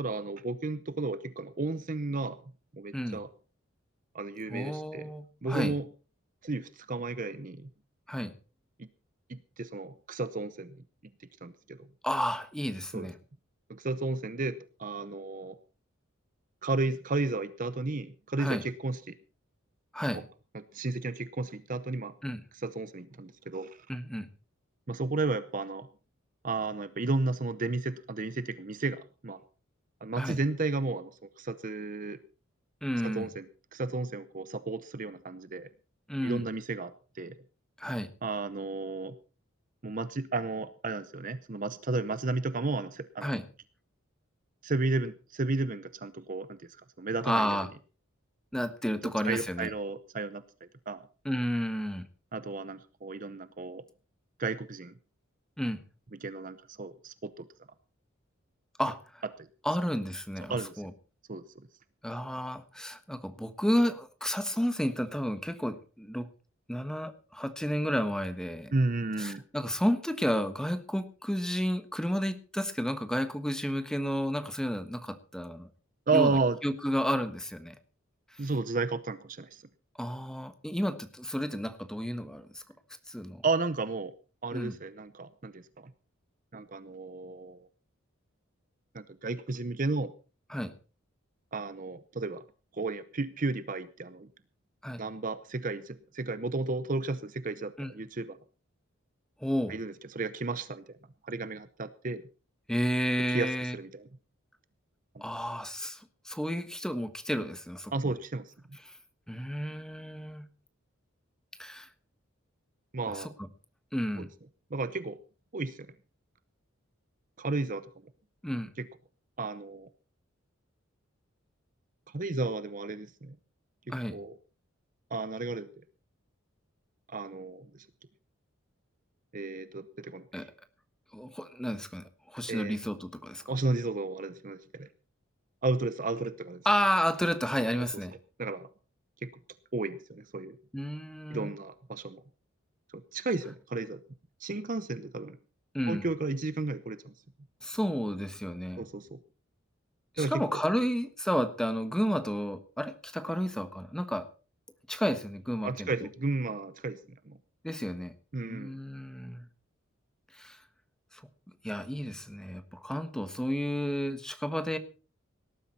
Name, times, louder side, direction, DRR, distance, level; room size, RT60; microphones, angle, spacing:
voice 1, 0.0-2.4 2.7-3.3 4.1-5.1 5.4-5.9 6.4-7.7 9.3-10.8 11.4-11.8 12.9-13.1 13.7-15.6 16.6-19.2 20.1-20.2 20.5-22.1 22.5-23.9 24.9-25.9 26.4-29.4 30.0-31.1 31.4-32.2 33.0-33.5 33.7-35.7 36.2-36.9 37.2-37.4 38.2-39.2 39.8-43.3 44.6-46.7 47.0-47.6 49.2-50.4 50.9-51.0 52.3-53.8 54.4-54.9 56.1-57.5 60.5-60.8 61.3-61.4 68.7-69.4 76.1-76.6 78.4-79.6 83.4-84.1 84.4-85.9 86.5-87.7 88.9-90.1 91.5-92.4 92.7-94.3 95.0-98.4 99.7-101.0 101.2-102.2 103.3-104.1 105.1-105.2 107.9-108.5 112.9-113.3 114.2-114.3 114.7-115.2 115.5-115.9 117.4-117.9 118.8-118.9 119.4-119.9 122.1-123.4 124.1-124.4 125.1-125.7 127.1-127.9 129.3-130.5 132.5-132.8 133.5-134.9 135.6-136.6 138.4-138.7 139.2-139.3 139.7-140.6 141.3-142.2 142.9-144.0 144.4-145.4 145.9-147.1 148.8-149.2 150.2-150.6 155.6-157.0 157.3-157.4 158.3-158.7, right 3 dB, 40° right, 14 dB, 0.7 m, -33 dB
voice 2, 4.5-5.7 8.1-8.3 12.0-13.1 18.4-18.6 19.9-20.2 22.2-22.4 23.9-24.3 30.2-30.4 32.8-33.3 36.1-36.4 37.8-38.1 43.2-43.4 47.2-47.7 48.5-49.7 51.2-52.1 55.6-55.8 58.8-59.2 59.6-60.9 62.0-66.3 66.7-68.7 69.2-75.7 76.1-77.7 78.4-78.5 80.0-82.6 83.1-83.4 84.5-84.7 90.5-90.7 94.8-95.0 97.8-97.9 99.4-99.8 102.7-103.8 105.2-108.1 109.3-110.4 111.6-111.9 113.1-113.3 113.9-114.3 118.4-118.7 123.9-124.2 130.3-130.5 131.1-133.4 136.6-138.1 140.7-141.5 145.7-146.0 147.6-148.8 150.2-154.3 154.9-155.9 157.6-158.1 158.5-159.4 160.4-160.6 161.6-164.8, equal, 5° left, 9 dB, 1.3 m, -31 dB
18.5 x 12.5 x 4.3 m, 0.36 s
head